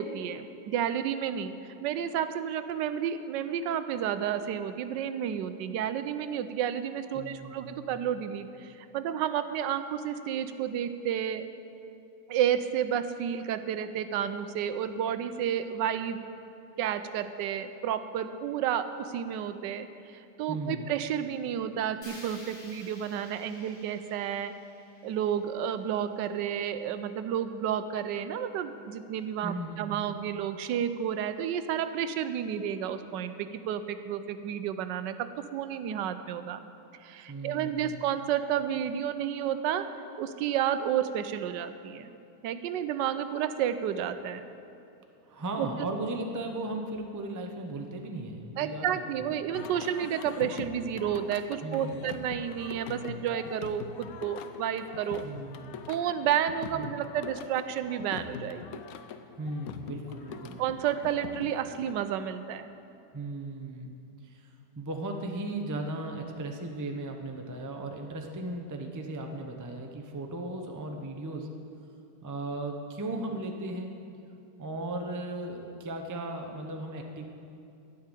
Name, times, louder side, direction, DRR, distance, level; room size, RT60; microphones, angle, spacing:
voice 1, 0.0-1.5 1.8-11.5 12.3-16.2 16.8-19.9 20.1-24.5 25.0-36.6 37.0-39.9 40.2-42.1 42.4-44.5 45.6-45.9 48.6-55.2 55.9-58.8 60.6-62.7, right 9 dB, 85° right, 11 dB, 1.3 m, -31 dB
voice 2, 7.1-7.9 20.5-20.9 29.4-29.9 37.3-38.0 45.3-49.3 51.6-52.1 55.2-55.8 56.7-57.1 59.4-60.6 63.1-63.9 64.2-64.5 64.8-71.5 72.2-74.0 74.6-77.3, right 2 dB, 25° right, 3 dB, 0.4 m, -36 dB
sound 1, 22.0-26.1, left 1 dB, 30° left, 1.6 m, -52 dB
Singing, 49.5-61.9, left 7 dB, 70° left, 0.9 m, -43 dB
12.5 x 5.6 x 9.0 m, 2.7 s
omnidirectional pair, 1.9 m